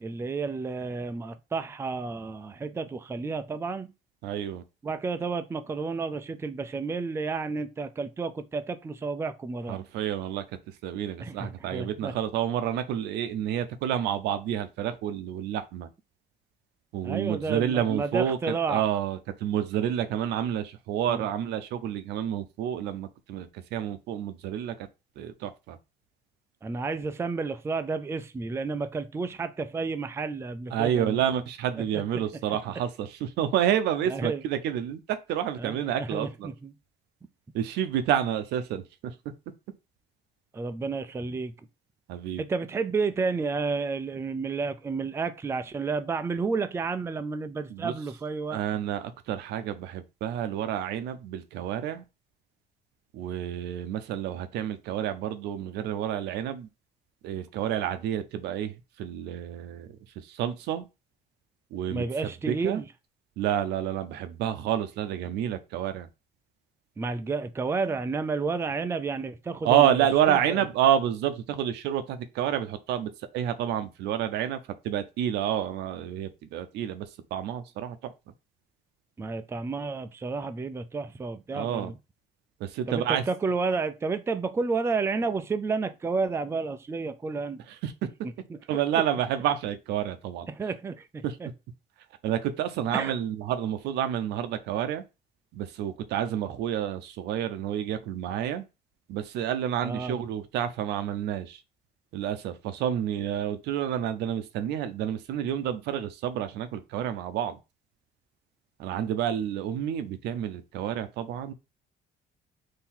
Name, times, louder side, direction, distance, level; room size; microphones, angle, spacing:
voice 1, 0.0-3.9 4.8-9.9 11.2-12.1 17.0-18.8 21.1-21.3 26.6-31.4 31.9-32.0 32.5-32.6 34.1-34.4 35.6-36.7 40.5-41.5 42.4-48.6 61.9-62.9 67.0-70.6 79.2-81.9 82.9-87.6 90.5-91.5 92.9-93.1 99.8-100.2, right 4 dB, 15° right, 0.4 m, -31 dB
voice 2, 4.2-4.6 9.7-15.9 16.9-24.9 25.2-25.8 30.7-36.5 37.5-39.1 42.1-42.4 47.7-47.9 48.5-52.0 53.1-56.7 57.2-60.9 61.7-62.8 63.4-66.1 69.6-74.6 74.8-78.1 81.5-81.9 82.6-83.2 87.7-87.9 88.7-90.5 91.2-91.4 92.2-95.0 95.5-98.6 99.1-101.6 102.1-107.6 108.8-111.5, right 10 dB, 80° right, 0.6 m, -29 dB
3.8 x 2.7 x 4.3 m
cardioid pair, 110°, 17 cm